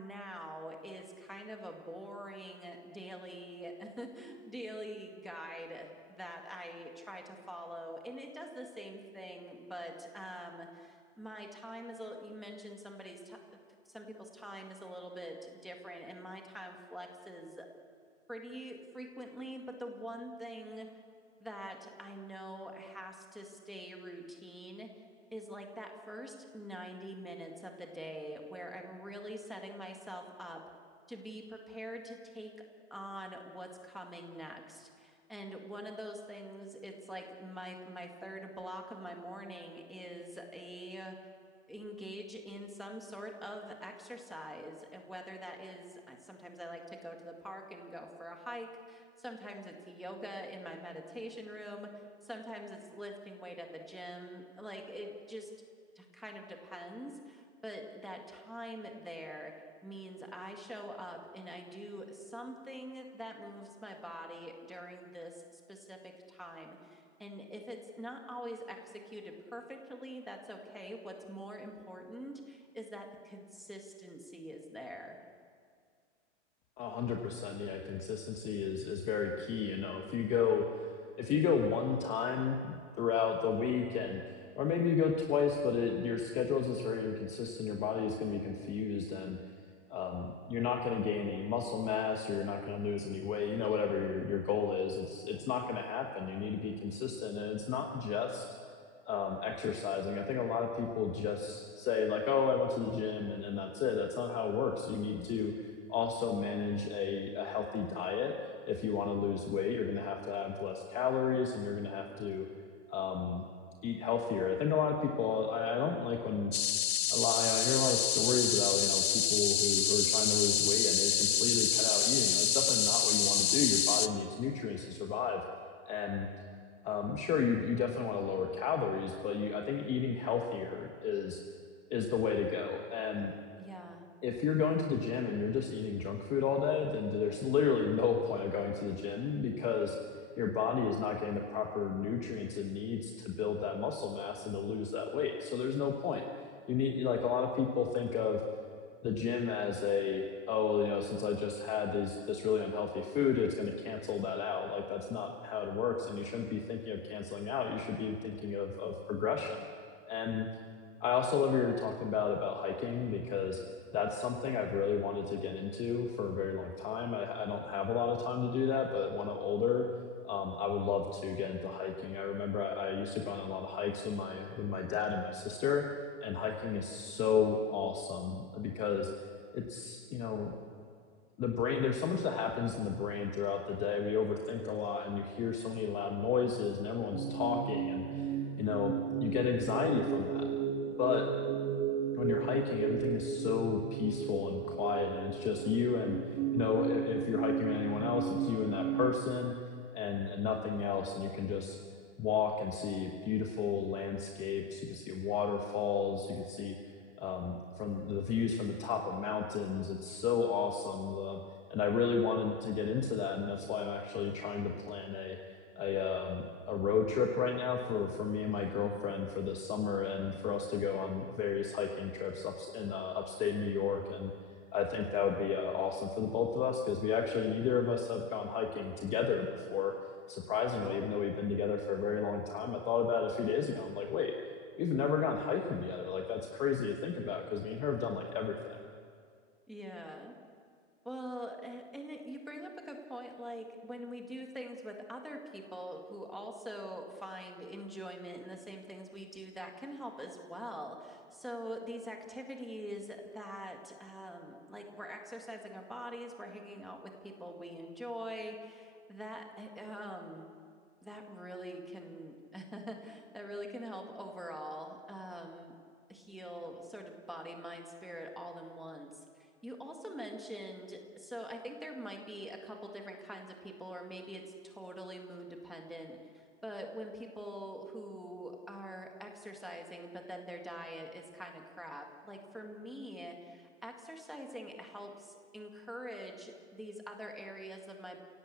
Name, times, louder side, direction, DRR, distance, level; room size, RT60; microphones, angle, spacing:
voice 1, 0.0-13.4 13.9-17.7 18.3-20.9 21.4-24.9 25.3-30.6 31.1-32.5 32.9-41.2 41.7-51.9 52.2-55.5 56.0-59.5 59.8-75.2 133.6-134.1 218.6-219.1 230.8-231.1 239.7-240.4 241.0-260.5 261.0-265.7 266.1-269.1 269.4-288.2, equal, ahead, 1 dB, 2.0 m, -45 dB
voice 2, 76.8-80.9 81.2-89.4 89.9-98.5 99.0-108.3 108.7-112.5 112.9-113.4 113.8-116.7 117.1-125.4 125.9-126.3 126.8-131.4 131.9-133.3 134.2-140.0 140.4-146.2 146.7-148.4 149.0-159.6 160.1-160.5 161.0-163.6 163.9-169.9 170.2-175.9 176.2-179.1 179.5-180.6 181.4-190.5 191.0-191.3 192.1-199.5 199.9-201.8 202.2-206.9 207.2-211.4 211.7-224.3 224.7-230.0 230.3-234.4 234.8-238.8, left 7 dB, 20° left, 4 dB, 1.2 m, -33 dB
sound 1, 116.5-124.1, left 11 dB, 60° left, 1.0 m, -28 dB
sound 2, 187.1-199.2, right 8 dB, 30° right, 1.7 m, -35 dB
30.0 x 17.5 x 8.5 m, 2.1 s
hypercardioid pair, 160°, 35 cm